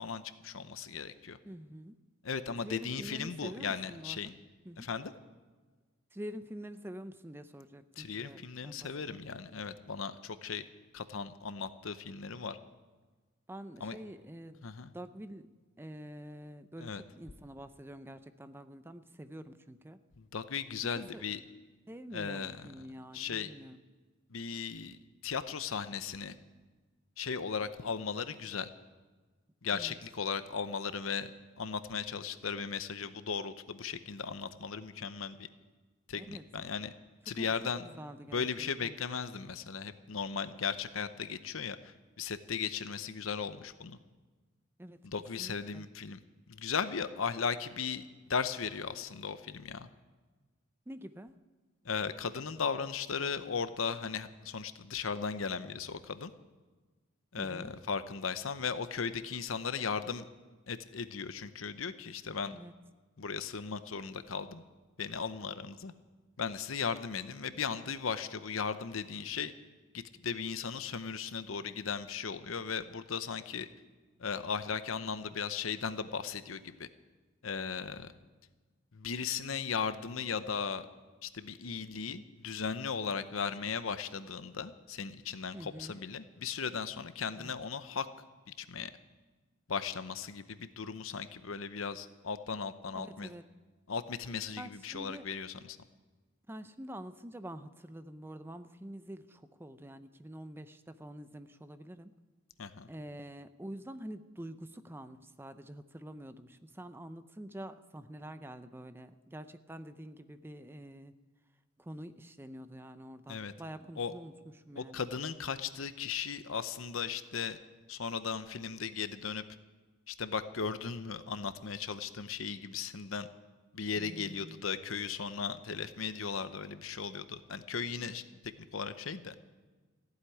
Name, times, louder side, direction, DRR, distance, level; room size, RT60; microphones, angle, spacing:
voice 1, 0.0-1.4 2.2-4.3 4.8-5.1 8.0-10.6 10.9-12.6 13.8-14.0 14.6-14.9 16.8-17.0 20.2-21.4 22.1-22.7 23.1-23.5 24.3-26.4 27.2-28.7 29.6-31.3 31.6-35.5 36.1-36.9 37.3-37.9 38.3-44.0 45.0-46.2 46.5-49.9 51.8-56.3 57.3-60.2 60.7-62.6 63.2-64.6 65.0-65.9 66.4-69.5 69.9-73.7 74.2-76.9 77.4-78.1 78.9-80.9 81.2-88.1 88.6-88.9 89.7-93.3 93.9-95.8 102.6-102.9 113.3-113.5 114.0-114.1 114.8-117.6 117.9-119.4 120.1-123.3 123.7-129.3, left 6 dB, 85° left, 12 dB, 0.8 m, -37 dB
voice 2, 1.5-2.0 2.6-4.3 4.6-4.9 6.1-9.2 13.5-14.6 14.9-15.5 15.8-20.0 20.8-21.2 21.9-23.8 29.7-29.9 36.2-36.4 37.3-37.5 38.0-38.5 38.8-38.9 44.8-45.0 45.4-45.9 50.9-51.3 57.4-57.7 62.4-62.7 85.5-85.9 87.4-87.5 92.9-93.4 94.6-95.3 96.5-102.1 102.9-111.1 111.8-114.3 114.7-115.0 124.0-124.6, right 1 dB, 10° right, 11 dB, 0.5 m, -47 dB
15.0 x 8.2 x 10.0 m, 1.3 s
head